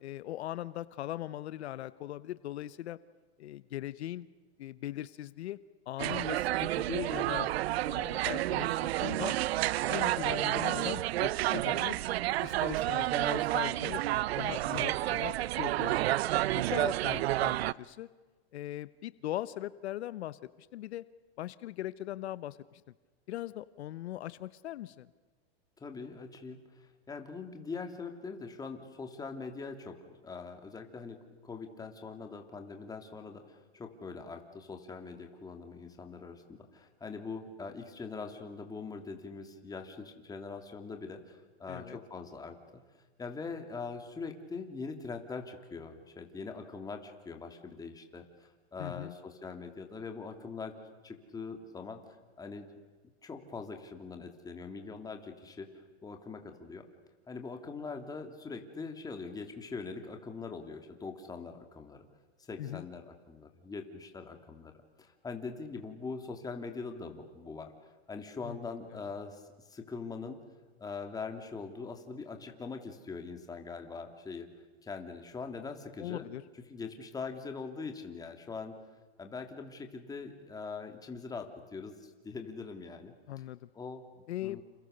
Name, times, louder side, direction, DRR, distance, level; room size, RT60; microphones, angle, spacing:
voice 1, 0.0-3.0 3.4-4.3 4.6-5.6 5.9-7.5 7.8-9.4 9.9-12.0 12.4-14.0 14.4-16.1 16.5-18.1 18.5-21.0 21.4-22.8 23.3-25.1 41.7-42.0 48.8-49.1 62.6-62.8 68.4-68.7 76.0-76.4 83.3-83.7 84.3-84.6, left 13 dB, 75° left, 16 dB, 1.0 m, -40 dB
sound 1, 6.0-17.7, right 15 dB, 70° right, 0.8 m, -30 dB
voice 2, 16.8-17.5 25.8-30.0 30.2-42.8 43.2-50.7 51.0-52.0 52.4-52.7 53.2-55.7 56.0-56.9 57.3-62.0 62.4-64.7 65.0-67.7 68.1-70.4 70.8-74.5 74.8-76.3 76.7-78.8 79.2-83.1 83.7-84.6, left 4 dB, 10° left, 4 dB, 3.0 m, -42 dB
29.5 x 29.0 x 6.7 m, 1.3 s
supercardioid pair, 145°, 33 cm